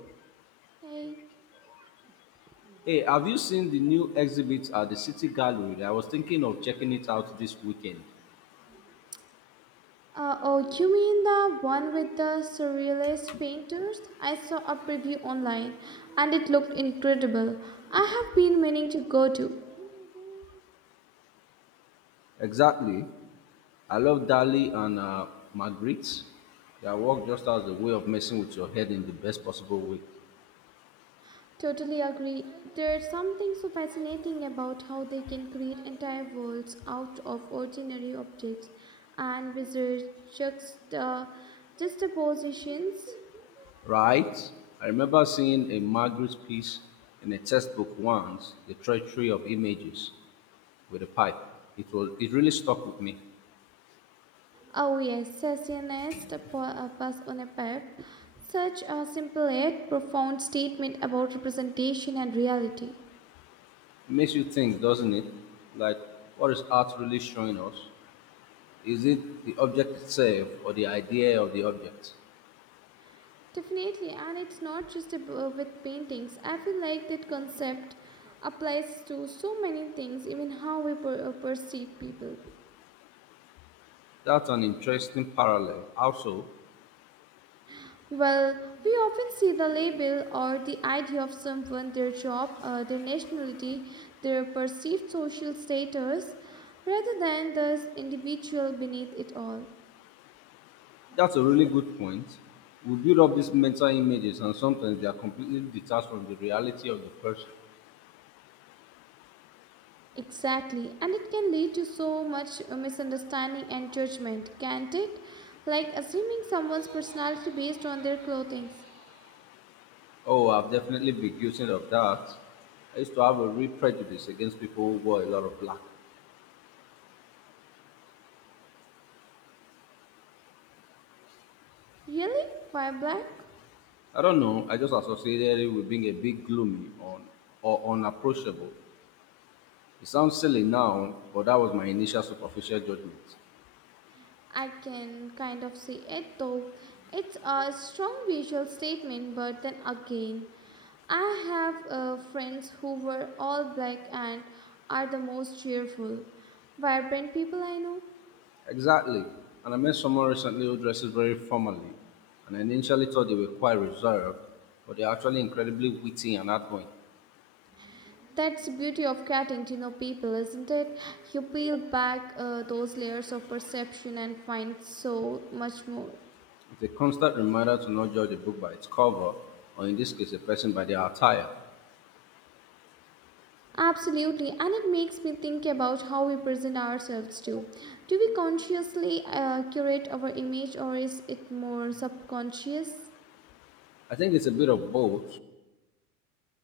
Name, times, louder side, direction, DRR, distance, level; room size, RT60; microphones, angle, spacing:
voice 1, 0.8-1.2 1.8-1.9 2.7-2.8 10.1-20.6 31.2-40.0 40.3-43.2 43.6-43.7 54.7-62.9 73.5-77.8 78.0-82.4 87.7-99.7 110.2-118.7 132.1-132.5 132.7-133.2 144.5-158.0 167.8-176.2 183.7-192.9, right 4 dB, 10° right, 13 dB, 0.8 m, -31 dB
voice 2, 2.9-8.0 22.4-23.1 23.9-25.3 25.5-26.2 26.8-30.0 43.9-44.5 44.8-46.8 47.2-48.5 48.8-50.1 50.9-51.3 51.9-53.1 56.1-56.2 64.1-65.2 65.7-65.9 66.4-67.9 68.8-69.2 69.5-71.8 72.0-72.1 84.3-86.4 101.2-102.2 102.8-107.3 120.3-122.2 122.9-125.8 134.1-137.2 137.6-138.7 140.0-143.1 158.7-159.2 159.6-161.9 162.5-164.3 165.0-166.8 176.8-179.3 179.8-181.5 194.1-195.2, left 16 dB, 35° left, 16 dB, 0.9 m, -27 dB
Laughter, 116.6-119.4, right 5 dB, 45° right, 7.5 m, -51 dB
27.0 x 15.0 x 6.9 m, 1.0 s
figure-of-eight pair, 90°, 46 cm